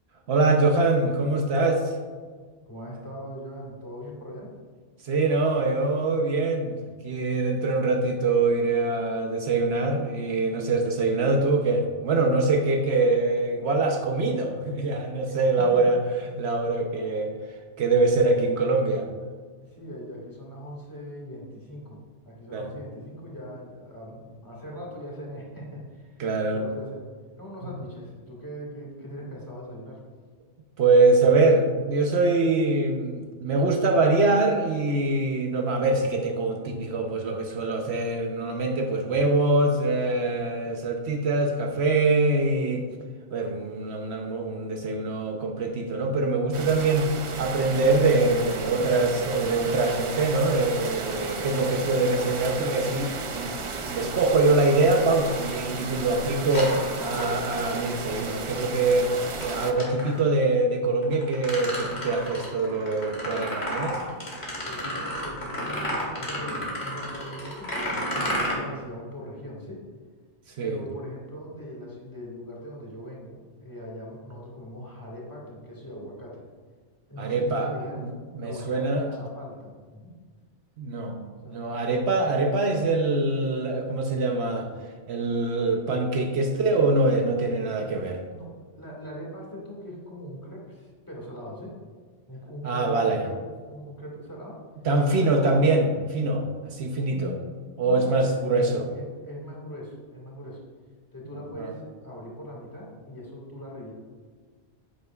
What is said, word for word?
Hola Johan, ¿cómo estás? ¿Cómo has estado, Joan? ¿Todo bien por allá? Sí, no, yo bien. Aquí dentro de un ratito iré a desayunar y no sé, ¿has desayunado tú o qué? Bueno, no sé qué, qué igual has comido. Ya no sé la hora, la hora que, que debe ser aquí en Colombia. Sí, eh, aquí son las once y veinticinco. Aquí son las once y Claro, veinticinco, ya, ya, am, hace rato ya cené. Hace rato claro. ya cené. No, unos sándwiches. ¿Tú qué, qué, qué tienes pensado desayunar? Pues a ver, yo soy, me gusta variar y no, a ver, sí que tengo típico, pues lo que suelo hacer normalmente, pues huevos, eh, saltitas, café y, a ver, una- una- un desayuno completito, ¿no? Pero me gusta también aprender de otras, de otra gente, ¿no? De qué es lo que suelen enseñar, porque así les cojo yo la idea, pam, y, y lo aplico a, a mi desayuno. Creo que eh, algo típico de, de Colombia que, que tú que haces todo, todas las mañanas. Nosotros, nosotros tenemos comidas, digamos, por región, ¿sí? Pero, Sí. por ejemplo, de la ci- del lugar de donde yo vengo, eh, allá nosotros comemos arepa con queso y aguacate. No sé si Arepa, allá m- me aguacate suena. a palta. Ujú. No, O sea, no, arepa, arepa es el, ¿cómo se llama? ¿El pancake este o no, es- no tiene nada que ver? no, la, la arepa este tú que es como un crepe, pero salado, ¿sí? Es como un Ah, crepe, vale. un, un crepe salado. Tan fino también, fino, así finito. ¿O es No, más grueso? es, es más grueso, es más grueso. Entonces tú la puedes Ah. abrir por la mitad y eso tú la rellenas.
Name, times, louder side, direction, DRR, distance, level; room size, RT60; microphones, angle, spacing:
voice 1, 0.3-2.0 5.0-6.8 7.0-16.0 16.4-17.3 17.8-19.1 22.5-22.7 26.2-26.6 30.8-42.9 43.3-53.6 53.9-64.0 70.6-70.8 77.2-77.7 78.0-79.1 80.8-81.2 81.5-84.7 85.1-88.2 92.6-93.2 94.8-97.3 97.8-98.9 101.6-101.7, right 3 dB, 70° right, 3 dB, 1.0 m, -24 dB
voice 2, 2.7-4.5 15.3-15.7 18.3-18.4 19.6-27.1 27.4-30.0 64.7-69.8 70.6-76.4 77.1-78.1 78.4-80.1 81.4-81.6 86.4-86.6 88.3-91.7 92.3-93.4 93.7-94.6 95.0-95.6 97.1-97.5 97.8-100.6 101.1-103.9, equal, 15° left, -4 dB, 1.9 m, -40 dB
sound 1, 46.5-59.7, right 3 dB, 45° right, 0.4 m, -34 dB
sound 2, 56.5-57.6 59.4-60.2 61.0-68.5, equal, 65° left, 2.1 m, -32 dB
9.8 x 8.1 x 2.4 m, 1.5 s
omnidirectional pair, 1.2 m